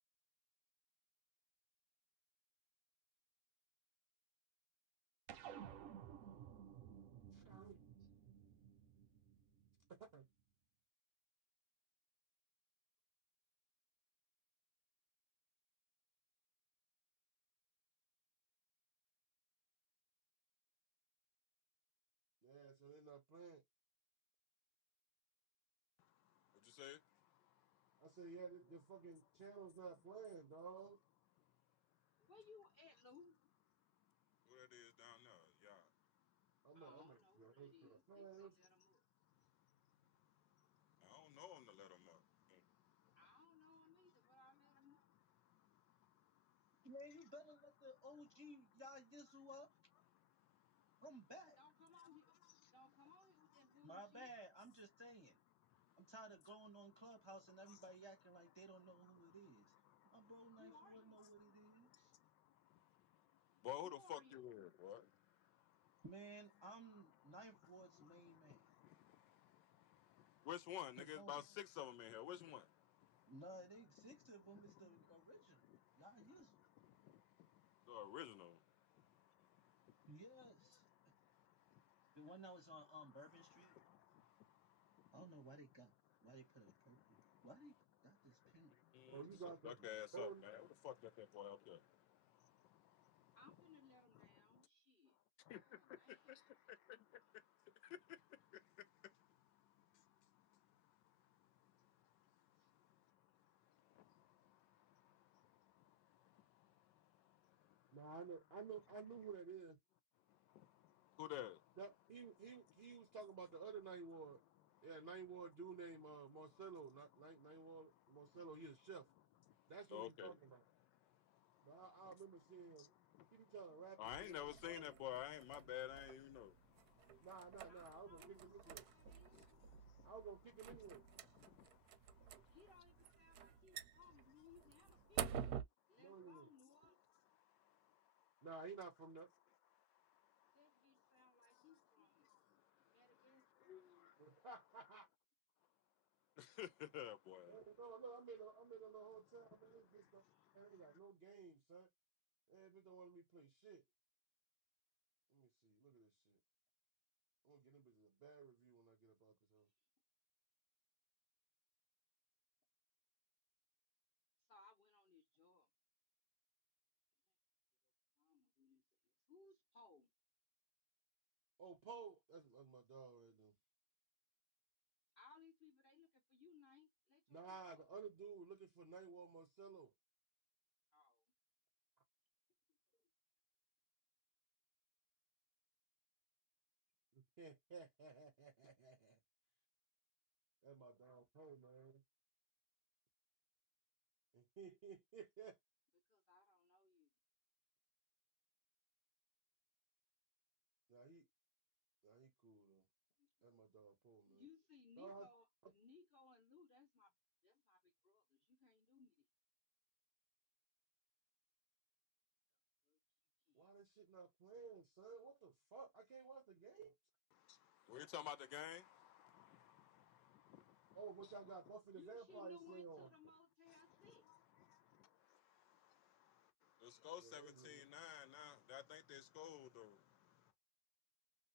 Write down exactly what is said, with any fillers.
Man, so they're not playing. What'd you say? I said, yeah, the, the fucking channel's not playing, dog. Where you at, Lou? Who that is down there, yeah. I'm not, I'm not. I don't know him to let him up. I don't know him either, but I let him up. Man, you better let the O G Yayizu up. I'm back. Don't come on here. Don't come on here with that bullshit. My bad. I'm just saying. I'm tired of going on Clubhouse and everybody acting like they don't know who it is. My bro Knife will know what it is. Boy, who the who fuck you is, boy? Man, I'm Ninth Ward's main man. Which one, nigga? There's about six of them in here. Which one? No, it ain't six of them. It's the original. Yayizu. The original? Yes. The one that was on um, Bourbon Street. I don't know why they got, why they put a purple. Why they got this pink? Mm, oh, you got fuck that ass up, man. What the fuck got that boy out there? I'm gonna let him down. Shit. Nah, I know, I know, I knew who that is. Who that? that he, he, he was talking about the other Ninth Ward. Yeah, Ninth Ward dude named uh, Marcelo. Not Ninth Ward Marcelo. He's a chef. That's what okay. he's talking about. But I, I remember seeing him. He be trying to rap. Oh, I ain't never seen that boy. I ain't my bad. I ain't even know. Nah, nah, nah. I was gonna kick him anyway. I was gonna kick him anyway. He don't even sound like he's from Louisiana. No, nah, he not from there. That he sound like he's from boy. No, no, I'm in a, I'm in a hotel. Man, this bitch ain't got no game, son. Man, bitch don't want me to play shit. Let me see. Look at this shit. I'm gonna get them bitches a bad review when I get up out this house. So I went on this job. I don't know who this is. Who's Poe? Oh, Poe. That's, that's my dog right there. All these people, they looking for you, Knight. Nah, the other dude looking for Ninth Ward Marcelo. Oh. That's my dog, Poe, man. Because I don't know you. Nah, he, nah, he cool though. That's my dog, Poe, man. You see, Nico, uh, Nico and Lou. That's my, that's my big brothers. You can't do me this. Why this shit not playing, son? What the fuck? I can't watch the game. Were you talking about the game? Oh, which I got Buffy the Vampire Slayer on. The score seventeen nine now. I think they scored though.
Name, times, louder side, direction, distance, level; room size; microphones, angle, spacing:
sound 1, 5.3-10.0, right 9 dB, 85° right, 0.7 m, -56 dB
voice 1, 7.3-7.8 9.9-10.3 22.4-23.6 28.0-31.0 36.6-38.5 89.1-89.7 90.1-90.4 107.9-109.8 111.8-114.4 114.8-119.1 119.7-120.6 121.6-122.9 123.3-124.9 127.1-128.8 130.0-131.0 136.0-136.5 138.4-139.3 144.2-145.1 147.5-150.2 150.5-151.9 152.5-153.8 155.3-156.4 157.4-159.7 171.6-173.5 177.3-179.9 187.1-189.2 190.6-192.0 194.3-195.6 200.9-201.2 202.0-202.8 203.4-204.4 205.0-205.3 213.5-216.9 220.9-223.1 227.2-227.8, right 5 dB, 55° right, 0.7 m, -55 dB
voice 2, 26.2-27.4 34.5-35.9 41.0-43.2 45.4-46.6 50.1-51.0 55.7-56.0 57.7-57.8 59.3-59.4 59.9-60.2 61.5-66.0 67.3-67.4 68.3-73.3 74.5-74.9 75.9-76.3 76.8-80.1 81.0-82.2 83.2-85.3 86.9-87.5 88.2-93.4 95.5-107.9 110.3-111.8 114.8-114.9 118.3-118.4 119.5-120.4 120.8-122.1 122.7-123.5 124.0-127.3 129.2-130.1 131.1-131.8 132.2-132.6 137.4-138.3 139.7-140.5 142.2-143.1 143.6-144.5 146.4-147.6 150.2-151.0 217.3-221.0 224.3-224.4 224.7-230.5, left 12 dB, 80° left, 1.2 m, -56 dB
voice 3, 32.2-33.4 36.7-39.0 39.4-39.5 43.2-45.0 51.6-52.4 52.7-54.3 60.6-61.2 62.0-62.2 63.8-64.4 93.3-95.2 95.5-96.5 102.5-102.7 127.7-129.5 132.4-135.5 135.9-137.0 140.5-142.3 142.8-143.8 150.2-150.5 159.8-159.9 164.4-165.7 168.2-170.1 175.2-177.9 180.9-181.2 196.1-197.1 203.2-203.3 204.3-207.1 207.4-209.3 212.9-213.0 213.4-213.7 221.9-224.2, left 5 dB, 60° left, 0.5 m, -66 dB
voice 4, 46.8-49.7 51.0-51.6 53.8-55.4 56.0-59.7 60.1-62.1 66.0-68.6 71.0-71.4 73.3-75.6 76.0-76.5 80.1-80.8 82.1-83.8 85.1-85.9 86.2-87.0 87.4-87.7 88.0-88.7 89.8-89.9, right 1 dB, 20° right, 0.8 m, -58 dB
sound 2, 124.0-135.6, right 8 dB, 70° right, 1.0 m, -51 dB
3.2 x 2.6 x 2.6 m
omnidirectional pair, 2.0 m